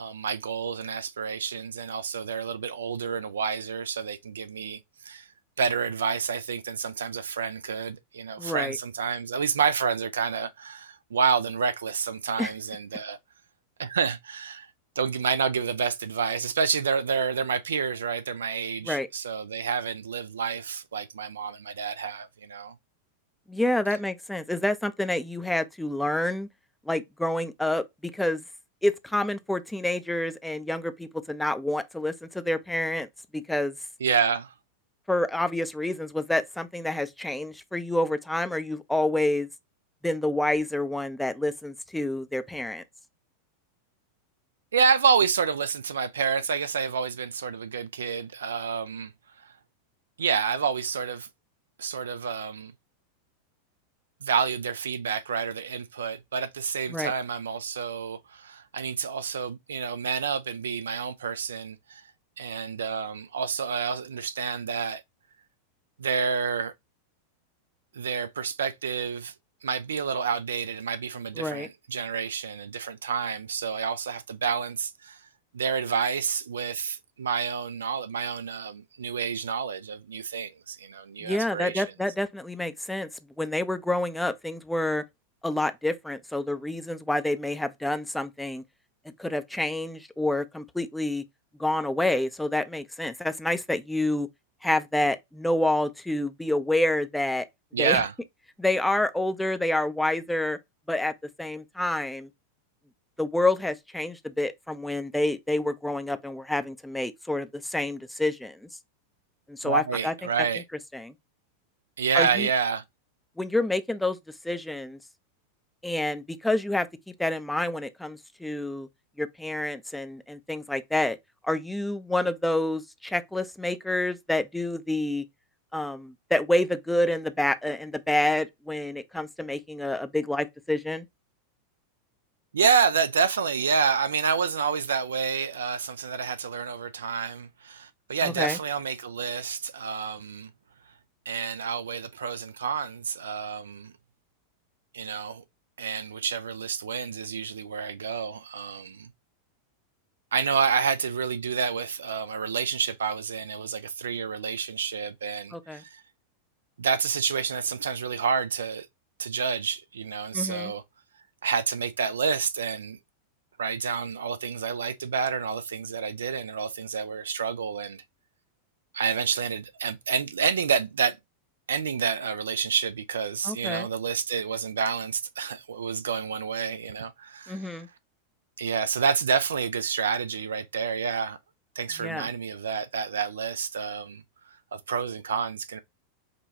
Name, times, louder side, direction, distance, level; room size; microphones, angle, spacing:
voice 1, 0.0-5.2 5.6-13.2 13.8-14.7 15.0-22.7 34.0-34.5 44.7-49.1 50.2-51.3 51.8-52.7 54.2-62.0 62.4-65.0 66.0-66.7 67.9-69.3 69.6-75.2 75.5-81.8 97.7-98.1 109.6-110.6 112.0-112.8 132.5-140.5 141.3-143.9 144.9-145.4 145.8-149.1 150.3-156.0 156.8-158.9 159.2-160.8 161.4-163.0 163.6-168.0 168.9-171.2 171.7-177.8 178.6-181.4 181.8-184.2 184.7-185.8, right 6 dB, 65° right, 0.4 m, -28 dB
voice 2, 8.4-8.8 12.4-12.5 18.8-19.1 23.5-26.5 26.9-28.4 28.8-33.1 33.3-33.7 35.1-39.5 40.0-42.8 56.9-57.1 71.4-71.7 81.2-83.1 83.4-85.0 85.4-88.6 89.2-91.2 91.6-94.3 94.6-97.5 97.8-98.0 98.6-100.6 100.9-101.1 101.4-102.3 103.2-108.7 109.5-110.1 110.9-111.1 112.1-112.5 113.4-114.2 114.4-115.0 115.8-118.9 119.2-121.2 121.4-125.2 125.7-131.1 138.2-138.6 155.5-155.8 160.3-160.7 173.4-173.9 177.5-177.9 182.0-182.3, left 1 dB, 5° left, 0.4 m, -28 dB
5.1 x 2.2 x 2.7 m
figure-of-eight pair, 90°, 0 cm